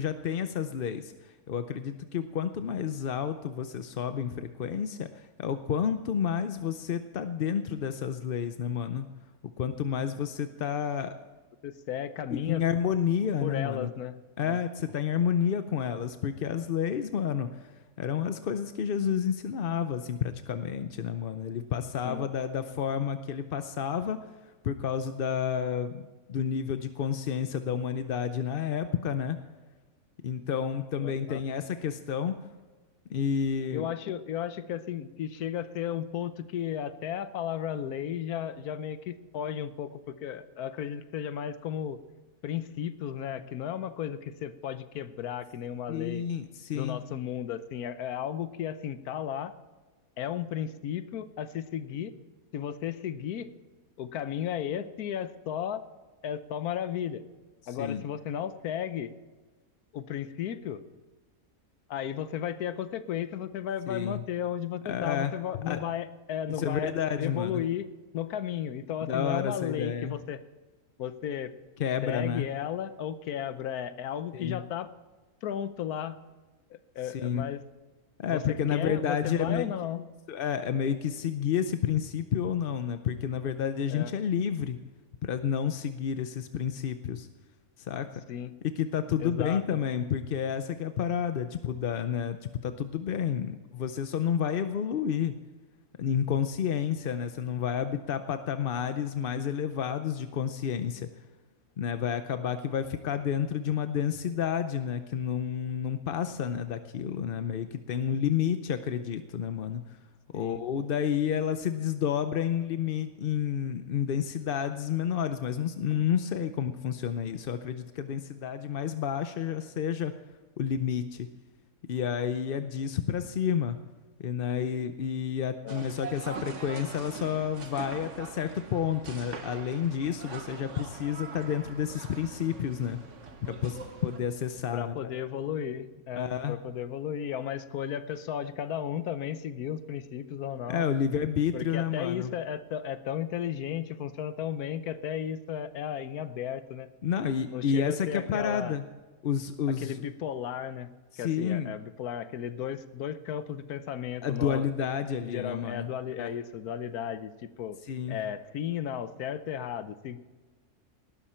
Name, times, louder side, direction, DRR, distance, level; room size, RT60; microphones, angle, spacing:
voice 1, 0.0-9.1 9.6-11.1 12.3-13.9 14.4-24.2 24.6-29.4 30.2-32.4 33.1-33.9 45.9-47.0 57.7-58.0 63.9-64.2 64.9-65.3 65.6-65.8 66.5-67.6 69.0-70.2 71.8-72.5 74.3-74.6 77.0-77.4 78.2-79.7 80.3-84.8 85.2-87.3 87.8-88.1 88.6-95.3 96.0-101.1 101.8-110.0 110.3-120.1 120.6-121.3 121.9-123.8 124.2-133.0 133.4-135.1 136.2-136.6 140.7-142.3 147.0-148.8 149.2-150.0 151.1-151.7 154.2-155.9 156.2-156.3 157.8-158.2, left 8 dB, 55° left, 10 dB, 0.6 m, -30 dB
voice 2, 11.6-12.6 13.4-14.2 14.4-14.6 22.0-22.3 31.0-31.4 33.7-42.0 42.4-46.2 46.7-49.5 50.2-52.1 52.5-53.5 54.0-55.8 56.2-57.2 57.7-59.1 59.9-60.8 61.9-66.9 67.2-67.9 68.1-70.4 71.0-71.5 72.0-74.9 75.4-76.2 76.7-77.6 78.3-80.0 83.9-84.1 88.3-88.5 89.2-89.6 110.3-110.6 125.6-125.8 134.7-140.9 141.5-146.9 147.5-148.7 149.8-150.9 151.2-154.7 155.2-157.8 158.1-160.2, left 9 dB, 80° left, 13 dB, 1.3 m, -34 dB
sound 1, 125.7-134.2, right 5 dB, 55° right, 1.5 m, -43 dB
19.0 x 12.0 x 4.4 m, 1.3 s
omnidirectional pair, 1.6 m